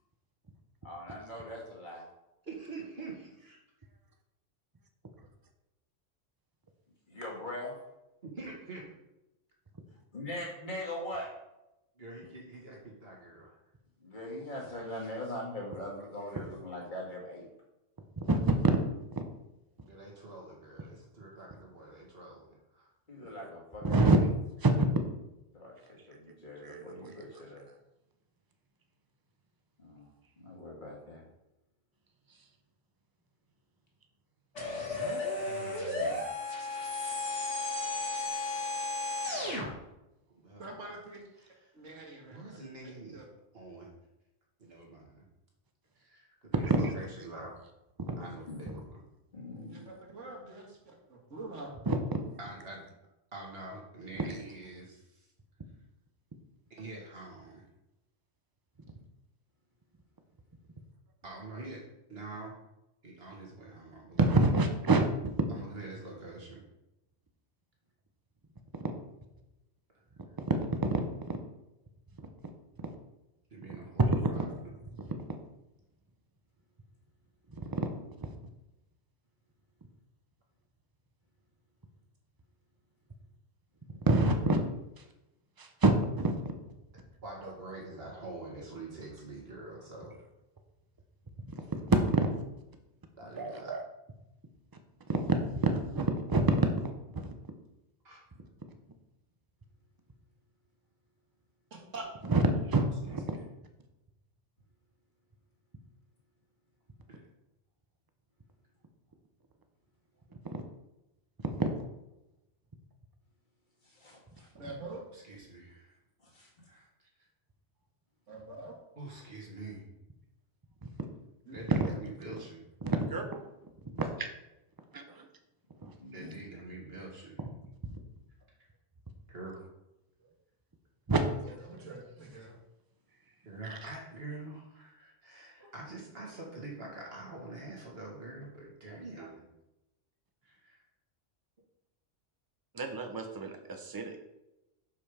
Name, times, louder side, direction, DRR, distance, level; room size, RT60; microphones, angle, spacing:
voice 1, 0.8-2.0 7.1-7.8 10.1-11.3 14.0-17.5 23.1-24.2 25.5-27.7 29.8-30.1 30.4-31.3 35.3-36.3 48.2-48.6 49.3-49.9 113.8-114.5 116.2-116.5 126.0-126.4, left 1 dB, 40° left, -2 dB, 2.1 m, -42 dB
voice 2, 2.4-3.2 8.3-8.8 12.0-13.6 19.9-22.4 22.7-22.9 39.7-39.9 40.3-40.7 41.4-41.7 42.3-43.3 43.5-43.9 44.6-45.2 46.0-47.5 48.2-49.0 52.4-52.9 53.3-55.3 56.7-57.7 61.2-61.8 62.1-62.6 63.0-64.4 65.5-66.6 73.5-74.7 87.2-90.2 93.2-93.8 98.0-98.2 103.1-103.4 107.1-107.2 114.6-114.7 115.1-116.0 116.7-116.9 117.2-117.3 119.0-119.8 121.5-122.6 126.1-127.4 128.6-128.7 129.3-129.7 133.5-139.5 140.4-140.8, right 2 dB, 50° right, -2 dB, 2.2 m, -45 dB
voice 3, 18.2-18.7 23.8-24.2 24.6-24.9 26.6-26.9 46.6-46.7 48.1-48.2 51.9-52.0 64.2-65.0 74.2-74.3 77.6-77.7 84.1-84.6 85.6-86.3 91.9-92.0 92.2-92.3 93.4-93.8 95.1-95.2 95.6-96.6 97.1-97.3 102.2-102.4 102.7-103.2 122.8-123.4 123.9-124.3 124.9-125.2 125.8-125.9 131.1-131.2 131.5-131.6 133.6-133.8 142.7-144.2, right 2 dB, 20° right, 6 dB, 0.7 m, -27 dB
sound 1, 34.6-39.7, left 2 dB, 65° left, 2.4 m, -34 dB
voice 4, 40.6-41.2 41.7-42.4 43.1-43.2 49.6-51.7 101.7-102.0 114.6-115.0 118.3-118.7 121.5-121.9 131.6-132.6, right 2 dB, 80° right, -1 dB, 2.2 m, -45 dB
6.7 x 5.9 x 4.9 m, 0.93 s
omnidirectional pair, 1.3 m